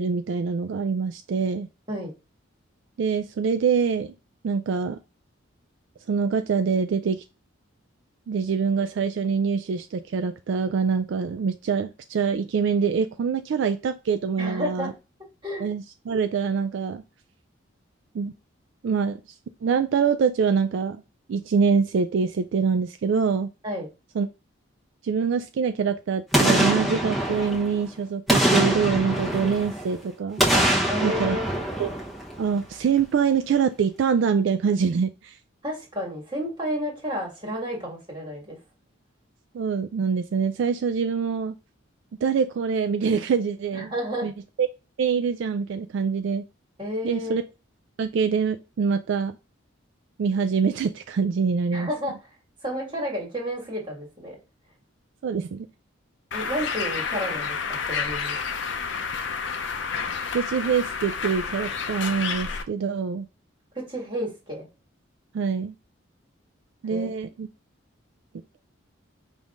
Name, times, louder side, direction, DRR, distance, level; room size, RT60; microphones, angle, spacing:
voice 1, 0.0-1.7 3.0-4.1 4.4-5.0 6.1-7.2 8.3-14.9 15.6-17.0 18.1-18.3 18.8-19.2 19.6-21.0 21.3-23.5 24.1-24.3 25.0-30.4 31.0-31.4 31.8-31.9 32.4-35.4 39.5-41.5 42.2-43.9 44.2-44.3 44.6-44.7 45.0-46.4 47.0-47.4 48.0-49.4 50.2-51.9 55.2-55.7 60.3-63.3 65.3-65.7 66.8-67.5, right 6 dB, 65° right, 9 dB, 0.3 m, -24 dB
voice 2, 14.4-14.9 15.4-15.6 23.6-23.9 30.9-31.6 35.6-38.6 43.7-44.3 46.8-47.4 51.7-52.1 52.6-54.3 56.3-58.4 63.7-64.7 66.8-67.1, equal, 25° right, -1 dB, 1.7 m, -31 dB
Boom, 26.3-27.8 28.3-29.9 30.4-32.6 33.0-33.1, equal, ahead, 1.0 m, -24 dB
Bird, 56.3-62.6, left 5 dB, 60° left, 0.5 m, -30 dB
5.4 x 2.6 x 3.4 m, 0.28 s
head